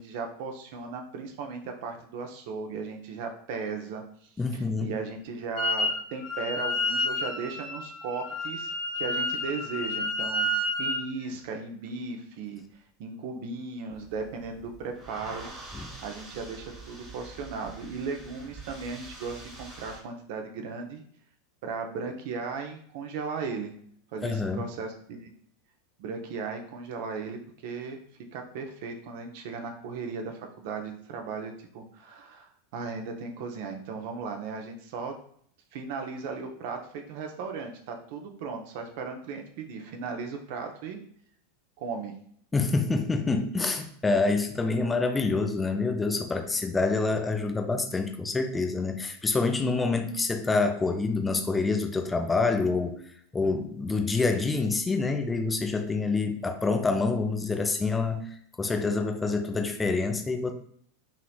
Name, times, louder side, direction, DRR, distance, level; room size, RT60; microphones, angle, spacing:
voice 1, 0.0-10.5 10.8-12.6 13.0-15.5 16.0-21.0 21.6-23.7 24.1-25.3 26.0-28.0 28.3-35.1 35.7-41.0 41.8-42.1, right 4 dB, 55° right, 4 dB, 0.5 m, -36 dB
voice 2, 4.4-5.0 24.2-24.6 42.5-53.0 53.3-58.3 58.6-60.5, left 3 dB, 15° left, 5 dB, 0.4 m, -27 dB
Wind instrument woodwind instrument, 5.5-6.0 6.2-11.0, left 1 dB, 40° left, 1.0 m, -30 dB
sound 1, 13.9-20.0, right 3 dB, 30° right, 1.5 m, -45 dB
3.0 x 2.9 x 2.3 m, 0.62 s
figure-of-eight pair, 85°, 0 cm